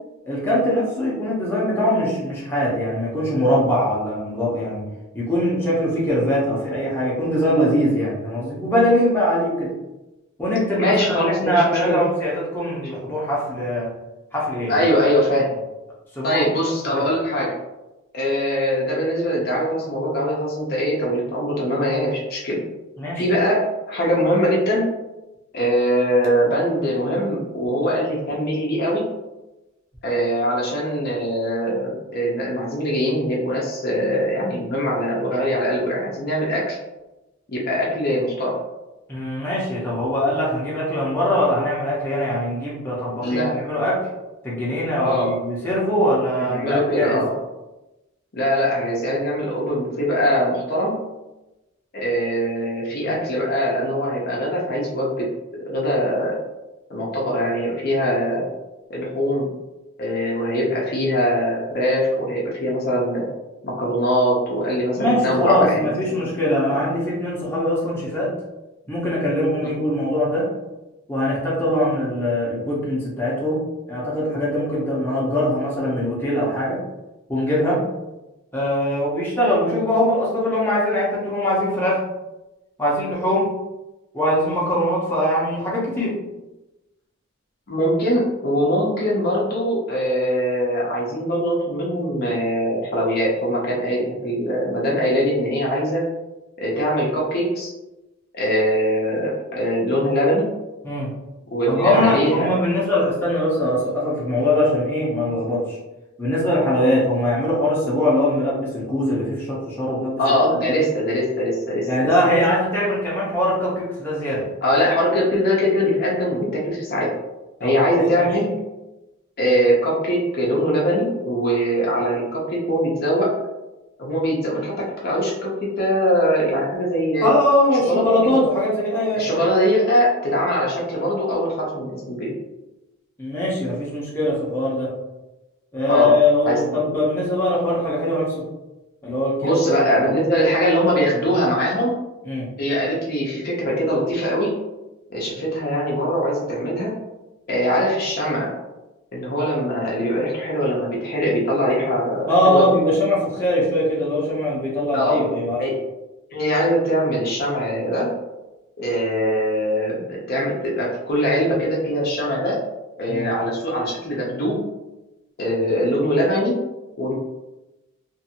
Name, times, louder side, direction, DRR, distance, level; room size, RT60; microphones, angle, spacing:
voice 1, 0.3-4.8 5.1-9.7 10.4-13.9 14.3-14.8 16.1-16.4 17.0-17.1 23.0-23.2 39.1-44.1 44.4-47.2 53.0-53.1 64.9-68.3 68.9-70.5 71.1-76.8 77.3-77.8 78.5-82.0 82.8-83.5 84.1-86.2 100.8-101.1 101.7-105.8 106.2-110.6 111.8-114.4 117.6-118.3 127.2-129.4 133.2-134.9 135.7-138.5 139.0-140.2 142.2-142.5 152.3-155.6 163.1-163.3, left 1 dB, 10° left, -7 dB, 0.7 m, -21 dB
voice 2, 10.8-12.0 14.7-15.5 16.2-17.5 18.1-22.6 23.2-24.8 25.5-29.0 30.0-36.8 37.5-38.6 43.2-43.5 45.0-45.4 46.4-47.3 48.3-51.0 51.9-55.3 55.5-56.4 56.9-58.4 58.9-59.5 60.0-63.2 63.6-66.2 66.7-66.8 69.6-69.7 87.7-96.0 96.6-97.7 98.3-100.5 101.5-102.6 106.8-106.9 110.2-112.1 114.6-117.1 117.6-118.5 119.4-123.3 124.0-127.3 127.9-128.4 129.1-132.3 135.9-136.1 136.4-136.8 139.4-141.9 142.6-144.5 145.1-146.9 147.5-148.5 149.1-152.7 154.9-155.2 155.6-155.7 156.3-158.1 158.8-162.6 163.0-164.6 165.4-166.6 167.0-167.1, equal, 50° left, -3 dB, 0.6 m, -22 dB
2.6 x 2.5 x 2.8 m, 1.0 s
head